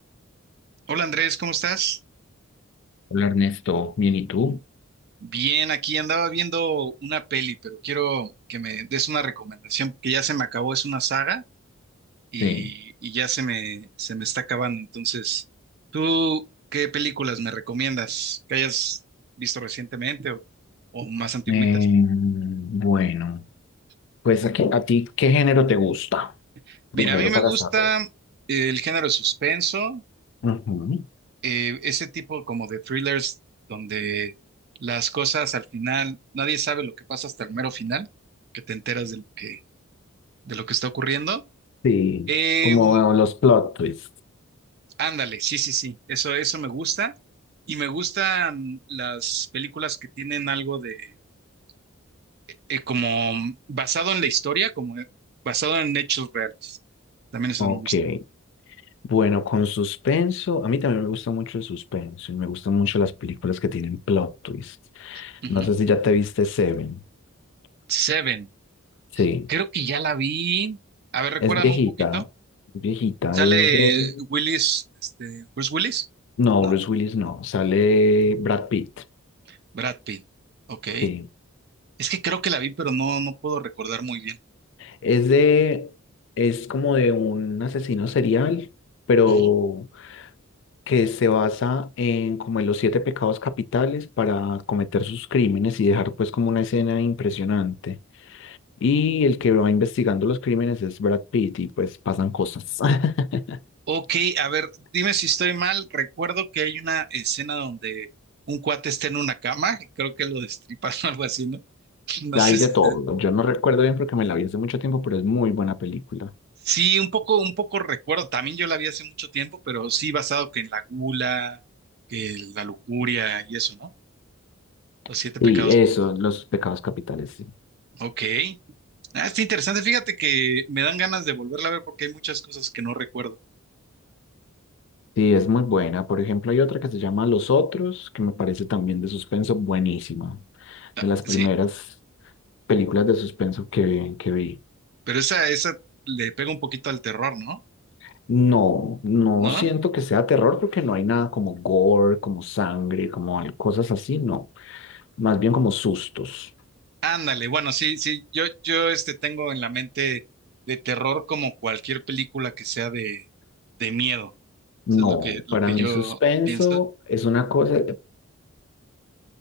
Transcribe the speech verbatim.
Hola Andrés, ¿cómo estás? Hola Ernesto, bien, ¿y tú? Bien, aquí andaba viendo una peli, pero quiero que me des una recomendación, porque ya se me acabó, es una saga Sí, y, y ya se me, se me está acabando. Entonces, ¿tú qué películas me recomiendas que hayas visto recientemente o, o más antiguitas? eh, bueno, pues aquí, ¿a ti qué género te gusta? Mira, a mí Primero me para saber. gusta el género suspenso, Ujú. eh, ese tipo como de thrillers donde las cosas al final, nadie sabe lo que pasa hasta el mero final, que te enteras de lo que de lo que está ocurriendo. Sí, Eh, como los plot twists. ándale, sí, sí, sí, eso, eso me gusta. Y me gustan las películas que tienen algo de, eh, como basado en la historia, como basado en hechos reales. También eso me Ok, gusta. bueno, con suspenso, a mí también me gusta mucho el suspenso y me gustan mucho las películas que tienen plot twists. No Ujú. sé si ya te viste Seven. Seven, Sí, creo que ya la vi. A ver, es recuérdame un viejita, poquito. viejita, es Sale de... Willis, este, Bruce Willis, No, ¿no? Bruce Willis no, sale Brad Pitt. Brad Pitt. Ok. Sí. Es que creo que la vi, pero no, no puedo recordar muy bien. Es de, es como de un asesino serial, Ujú. pero que se basa en como en los siete pecados capitales para cometer sus crímenes y dejar pues como una escena impresionante. Y el que va investigando los crímenes es Brad Pitt y pues pasan cosas. Ok, a ver, dime si estoy mal. Recuerdo que hay una escena donde un cuate está en una cama, y creo que lo destripan o algo así, ¿no? No sé Hay de si te- todo. Yo no recuerdo bien porque me la vi hace mucho tiempo, pero es muy buena película. Sí, un poco, un poco recuerdo. También yo la vi hace mucho tiempo, pero sí basado que en la gula, que la lujuria y eso, ¿no? Los siete Y pecados. eso, los pecados capitales, sí. Ok. Ah, está interesante. Fíjate que me dan ganas de volverla a ver porque hay muchas cosas que no recuerdo. Sí, es muy buena. Por ejemplo, hay otra que se llama Los Otros, que me parece también de suspenso buenísima. De Ah, las sí, primeras películas de suspenso que, que vi. pero esa, esa le pega un poquito al terror, ¿no? No, no ¿No? siento que sea terror porque no hay nada como gore, como sangre, como al- cosas así, no. Más bien como sustos. Ándale, bueno, sí, sí, yo, yo este tengo en la mente de terror como cualquier película que sea de, de miedo. Eso es lo que, No, lo para que mí yo pienso. suspenso es una cosa.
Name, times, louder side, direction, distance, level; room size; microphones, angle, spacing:
voice 1, 0.9-2.0 5.2-11.4 12.3-15.4 15.9-16.4 16.7-19.0 19.4-20.4 20.9-21.7 26.7-28.1 28.5-30.0 31.4-33.3 33.7-34.3 34.8-38.1 38.7-39.6 40.5-41.4 42.3-43.0 45.0-47.1 47.7-51.1 52.7-55.0 55.5-56.8 57.3-57.9 65.4-65.7 67.9-68.5 69.5-70.8 71.1-71.8 72.1-72.2 73.3-76.1 76.6-76.7 79.5-80.2 80.7-81.1 82.0-84.4 89.3-89.5 103.9-108.1 108.5-111.6 112.1-113.0 116.6-121.6 122.1-123.9 125.1-125.7 127.9-128.6 129.1-133.3 141.0-141.5 145.1-145.8 146.1-147.6 149.4-149.7 157.0-160.2 160.7-163.2 163.8-164.3 165.0-166.2 166.5-166.8, right 6 dB, 50° right, 0.4 m, -26 dB
voice 2, 3.1-4.6 12.4-12.7 21.5-23.4 24.2-26.3 27.0-27.9 30.4-31.1 41.8-42.3 42.6-44.0 57.6-58.2 59.0-67.0 69.1-69.5 71.4-72.2 72.8-74.1 76.4-78.9 81.0-81.3 84.8-85.9 86.4-88.7 89.1-90.3 90.9-98.0 98.3-103.6 112.3-116.3 125.4-127.5 135.2-140.4 140.7-141.7 142.7-144.6 148.3-156.5 164.9-167.9, left 5 dB, 60° left, 0.3 m, -22 dB
6.7 x 2.6 x 2.6 m
head